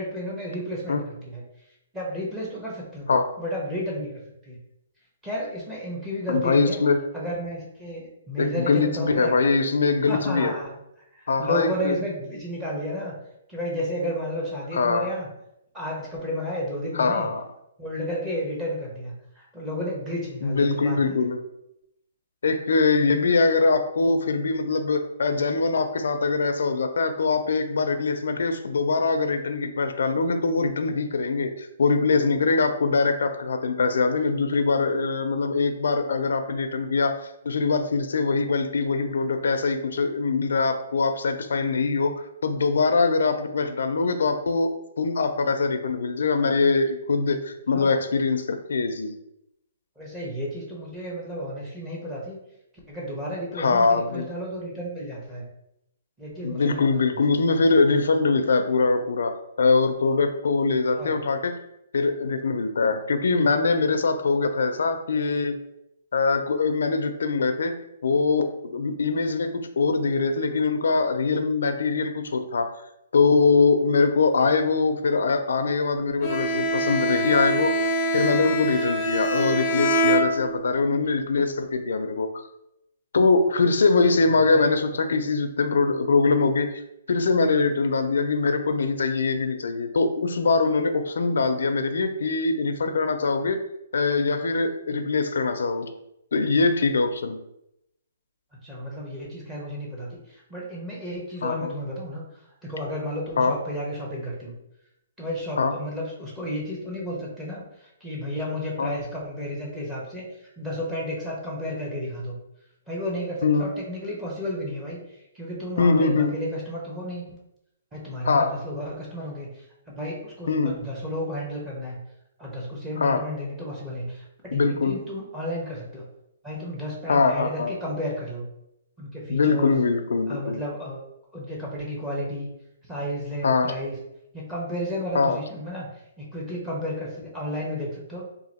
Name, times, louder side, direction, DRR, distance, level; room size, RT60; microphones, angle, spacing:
voice 1, 0.0-1.4 1.9-3.1 3.4-4.6 5.2-6.8 7.1-9.5 10.1-10.8 11.2-13.1 13.5-15.3 15.7-17.3 17.8-21.2 47.7-47.9 50.0-52.4 52.9-55.5 56.2-57.0 61.0-61.2 84.5-84.8 98.6-102.2 102.6-104.5 105.2-110.3 110.6-112.3 112.9-115.0 115.3-117.4 117.9-119.5 119.9-122.0 122.4-124.2 124.5-126.0 126.4-128.4 129.0-129.7 130.3-131.0 131.3-132.5 132.9-134.0 134.3-135.9 136.2-138.3, equal, 10° right, -5 dB, 0.8 m, -32 dB
voice 2, 6.3-7.0 8.4-10.5 11.3-12.0 14.7-15.1 16.9-17.4 20.4-21.4 22.4-37.2 37.4-42.1 42.4-44.7 45.0-49.2 53.5-54.3 56.4-59.3 59.6-61.6 61.9-65.5 66.1-67.7 68.0-72.7 73.1-77.7 78.1-82.4 83.1-86.7 87.1-93.6 93.9-95.9 96.3-97.4 101.4-101.7 103.4-103.5 105.6-105.7 108.8-108.9 113.4-113.7 115.8-116.3 118.3-118.5 120.5-120.7 123.0-123.2 124.5-125.0 127.1-127.7 129.3-130.6 133.4-133.7 135.1-135.4, left 4 dB, 80° left, 8 dB, 0.4 m, -23 dB
Bowed string instrument, 76.2-80.8, right 1 dB, 20° left, 0.6 m, -24 dB
2.8 x 2.5 x 4.1 m, 0.81 s
hypercardioid pair, 165°, 0 cm